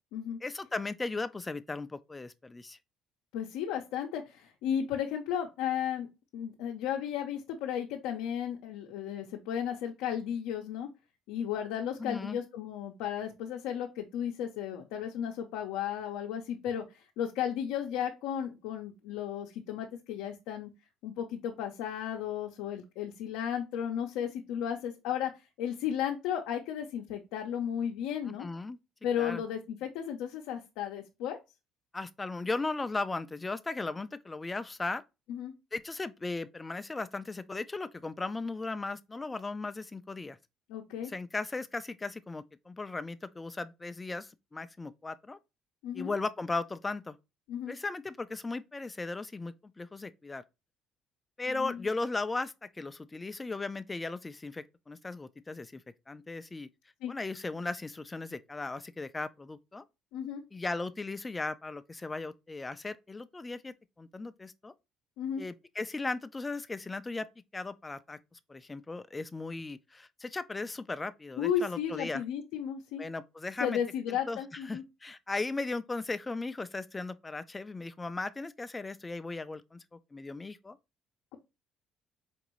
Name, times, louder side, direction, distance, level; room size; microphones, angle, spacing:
voice 1, 0.4-2.8 12.0-12.4 28.3-28.8 29.2-29.4 31.9-35.0 35.7-40.4 41.1-45.4 45.9-47.2 47.7-50.4 51.4-55.8 56.1-56.7 57.1-59.8 60.5-64.7 65.4-67.3 67.5-72.2 73.0-73.8 74.3-80.8, left 3 dB, 20° left, 0.4 m, -37 dB
voice 2, 3.3-6.1 6.3-10.9 11.3-20.7 21.0-25.3 25.6-28.5 29.0-31.4 35.3-35.5 40.7-41.1 45.8-46.1 47.5-47.7 51.5-51.8 57.0-57.1 60.1-60.4 65.2-65.4 71.4-73.1 73.6-74.8, left 9 dB, 90° left, 0.6 m, -34 dB
4.9 x 2.6 x 3.0 m
cardioid pair, 95°, 0 cm